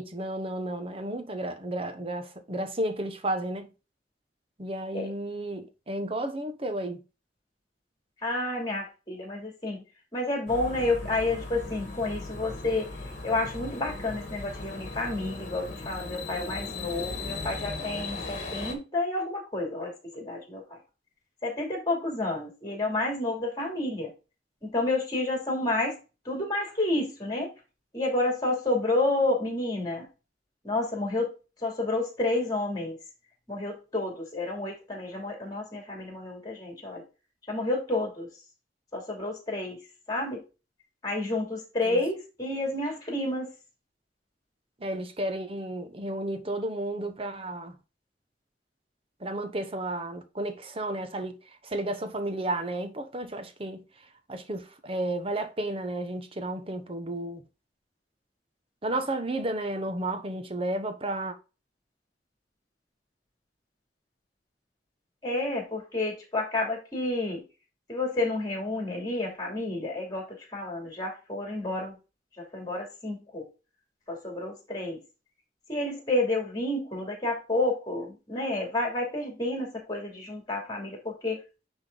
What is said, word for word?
Não, não, não, não. É muita gra, gra- graça- gracinha que eles fazem, né? E aí é igualzinho o teu aí. Ah, minha filha, mas assim, mas é bom, né? Eu, aí, tipo assim, com isso você. Eu acho muito bacana esse negócio de reunir família, igual a gente fala, meu pai é o mais novo, meu pai já tem setenta e alguma coisa, olha a especificidade do meu pai. Setenta e poucos anos, e ele é o mais novo da família. Então, meus tios já são mais, tudo mais que isso, né? E agora só sobrou, menina, nossa, morreu, só sobrou os três homens. Morreu todos, eram oito também, já morreu, nossa, minha família morreu muita gente, olha. Já morreu todos. Só sobrou os três, sabe? Aí junto os Isso. três e as minhas primas. É, eles querem reunir todo mundo para para manter essa conexão, né? Essa, li- essa ligação familiar, né? É importante, eu acho que acho que é, vale a pena, né? A gente tirar um tempo do, da nossa vida, né? Normal que a gente leva para É, porque, tipo, acaba que se você não reúne ali a família, é igual eu tô te falando, já foram embora, já foi embora cinco, só sobrou os três. Se eles perderem o vínculo, daqui a pouco, né, vai, vai perdendo essa coisa de juntar a família, porque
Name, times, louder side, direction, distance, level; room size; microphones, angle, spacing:
voice 1, 0.0-3.7 4.6-7.0 41.8-42.0 44.8-47.8 49.2-53.8 54.3-57.4 58.8-61.3, right 1 dB, 30° right, 0.9 m, -32 dB
voice 2, 8.2-9.8 10.1-12.9 13.2-20.8 21.4-24.1 24.6-26.0 26.2-27.5 27.9-30.1 30.6-33.0 33.5-37.0 37.5-38.3 38.9-39.8 40.1-40.4 41.0-43.5 65.2-67.4 67.9-72.0 72.4-73.5 74.1-75.0 75.7-81.4, left 2 dB, 20° left, 2.7 m, -30 dB
sound 1, 10.5-18.7, left 3 dB, 40° left, 1.7 m, -38 dB
9.5 x 3.6 x 3.8 m
head